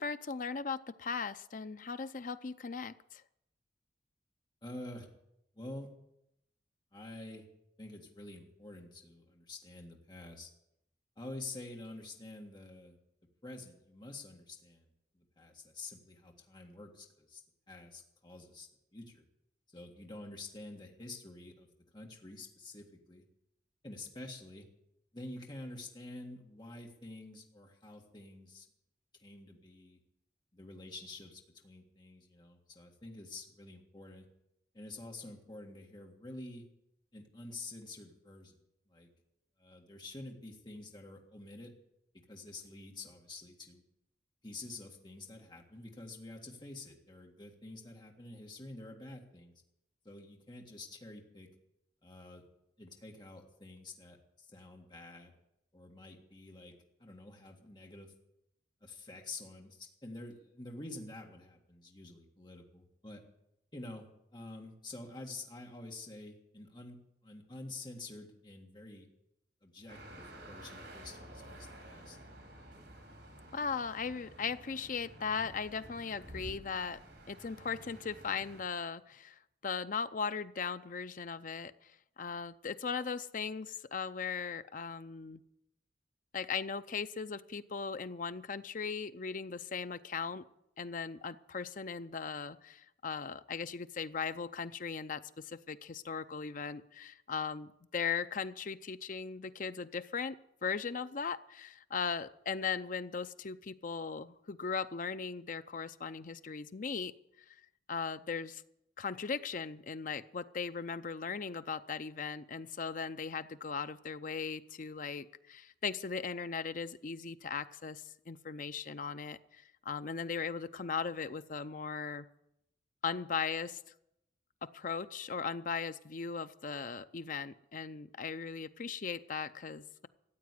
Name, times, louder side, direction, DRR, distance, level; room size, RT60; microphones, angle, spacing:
voice 1, 0.0-3.2 73.5-77.0 77.3-81.9 82.2-85.4 86.3-90.5 90.8-100.4 100.6-107.1 107.5-107.6 107.9-108.6 109.0-122.3 123.0-123.8 124.6-130.1, left 5 dB, 45° left, 12 dB, 0.6 m, -38 dB
voice 2, 4.6-5.1 5.6-5.9 6.9-7.5 7.8-10.5 11.2-13.0 13.4-14.9 15.1-17.4 17.7-19.2 19.7-21.7 21.9-23.2 23.8-24.7 25.1-28.7 29.2-30.0 30.5-34.3 34.7-36.6 37.1-38.6 38.9-39.1 39.6-41.7 42.3-43.8 44.4-49.5 50.1-51.5 52.0-52.4 52.8-55.4 55.7-56.7 57.0-58.1 58.8-63.2 63.7-64.1 64.3-67.0 67.2-69.1 69.6-72.2, left 2 dB, 25° left, 1 dB, 1.8 m, -48 dB
sound 1, 69.9-78.6, right 1 dB, 80° right, 4.4 m, -51 dB
14.5 x 8.4 x 9.8 m, 0.82 s
head